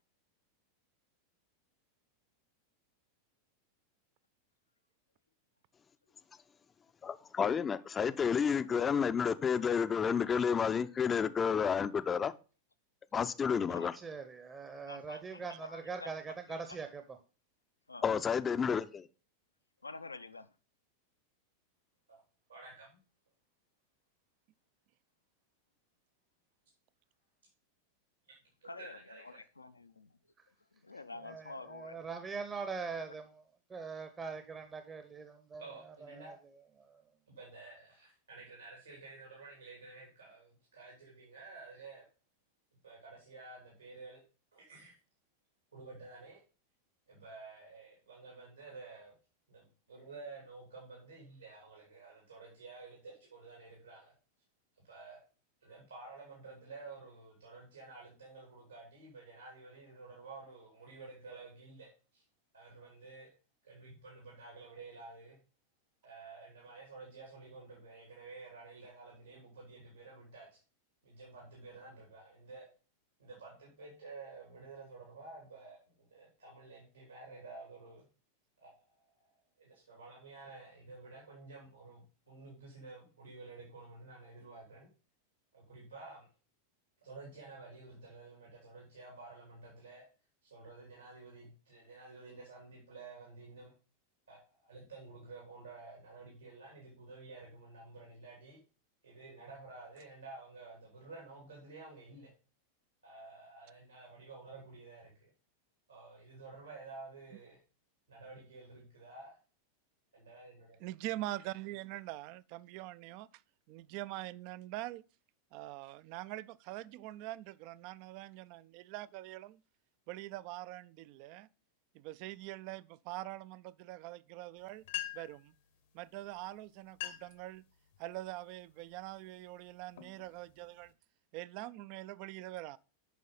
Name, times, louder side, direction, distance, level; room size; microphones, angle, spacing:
voice 1, 7.0-12.3 13.1-14.0 18.0-19.1, left 6 dB, 20° left, 0.5 m, -30 dB
voice 2, 13.4-13.9 14.8-16.1 16.7-16.8 17.9-18.1 19.8-20.5 28.6-30.2 30.7-32.0 32.9-33.2, left 3 dB, 80° left, 0.5 m, -48 dB
voice 3, 13.9-17.0 31.3-33.4 33.7-35.6 36.0-36.3 36.9-37.0, right 5 dB, 20° right, 0.8 m, -42 dB
voice 4, 22.5-23.0 28.6-29.5 35.6-36.4 37.3-42.0 42.8-44.2 44.5-44.9 45.7-46.4 47.1-49.1 49.5-54.1 54.8-55.2 55.6-62.2 62.5-63.3 63.6-65.4 66.0-70.6 71.0-72.7 73.2-78.1 78.6-84.9 85.5-86.3 87.0-90.0 90.4-93.7 94.3-98.6 99.0-102.3 103.0-105.3 105.9-107.6 108.1-109.4 110.1-110.8, right 3 dB, 80° right, 3.1 m, -51 dB
voice 5, 110.8-113.3 113.7-115.0 115.5-119.6 120.1-121.5 121.9-124.8 125.1-125.6 125.9-127.6 128.0-130.9 131.3-132.8, right 17 dB, 45° right, 0.4 m, -44 dB
sound 1, 124.6-124.7 124.8-125.4 126.3-126.5 126.8-127.4 127.9-128.3 128.9-129.1 129.7-130.9, left 16 dB, 55° left, 0.8 m, -43 dB
9.3 x 5.4 x 3.9 m
figure-of-eight pair, 90°, 0 cm